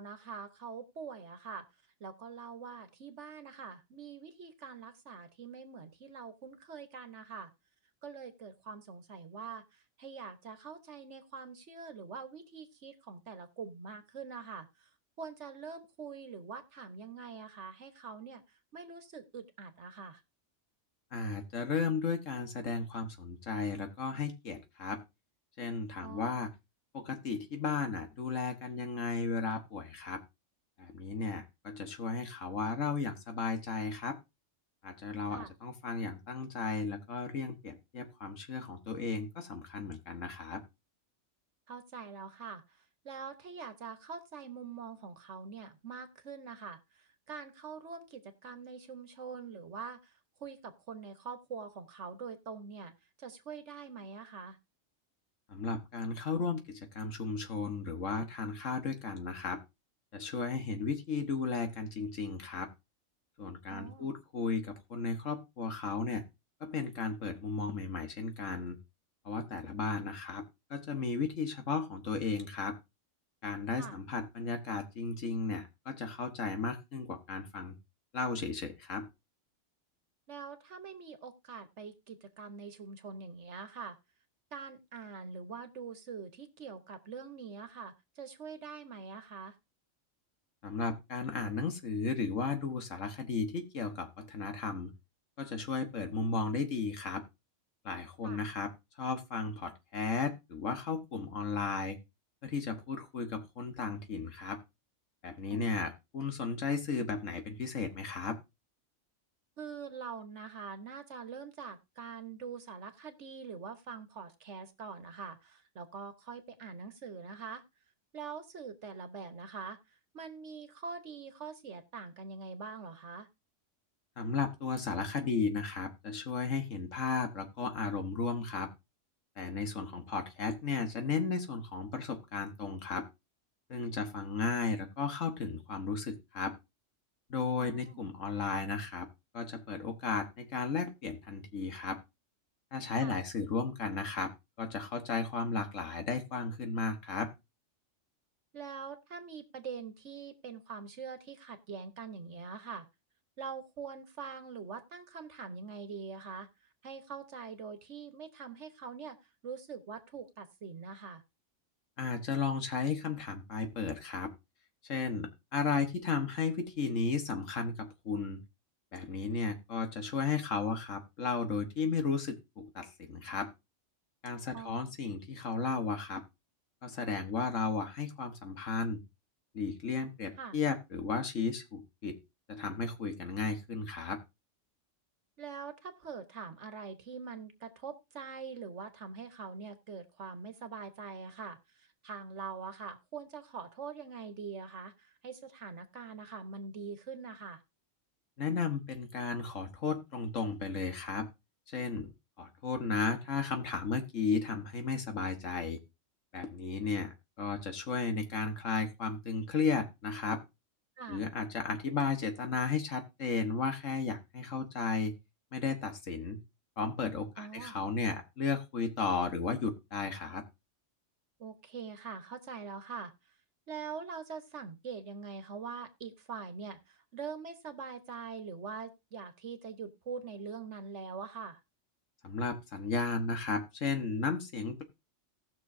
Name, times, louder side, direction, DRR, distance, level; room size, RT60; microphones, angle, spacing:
voice 1, 0.0-1.6 2.0-7.5 8.0-14.9 15.2-18.4 18.7-20.2 26.0-26.4 35.3-35.5 41.7-42.6 43.0-50.1 50.4-52.9 53.2-54.6 63.7-64.1 73.8-74.0 80.3-84.0 84.5-89.6 98.2-98.4 105.5-105.9 109.6-117.6 118.1-119.8 120.1-123.3 137.6-138.0 143.0-143.2 148.5-152.9 153.4-156.5 156.8-159.2 159.4-161.2 174.5-174.9 180.4-180.6 185.4-197.6 211.0-211.2 217.4-217.8 221.4-223.1 223.7-231.6, right 5 dB, 65° right, 9 dB, 1.5 m, -44 dB
voice 2, 21.1-25.0 25.6-26.5 26.9-30.2 30.8-34.2 34.8-40.6 55.5-59.6 60.1-62.7 63.4-66.2 66.6-68.8 69.3-72.8 73.4-77.8 78.1-79.1 90.6-94.9 95.4-97.2 97.9-98.7 99.0-102.0 102.4-104.6 105.2-108.4 124.2-128.7 129.4-133.1 133.7-136.6 137.3-139.1 139.3-142.0 142.7-144.3 144.6-147.3 162.0-164.3 164.9-168.4 168.9-173.5 174.2-176.2 176.8-179.0 179.5-182.2 182.5-184.2 198.4-201.3 201.7-202.1 202.4-205.8 206.3-210.4 211.1-215.1 215.5-216.4 216.8-220.4 232.2-234.8, left 5 dB, 80° left, 7 dB, 1.7 m, -34 dB
18.5 x 6.2 x 2.7 m, 0.24 s
omnidirectional pair, 1.3 m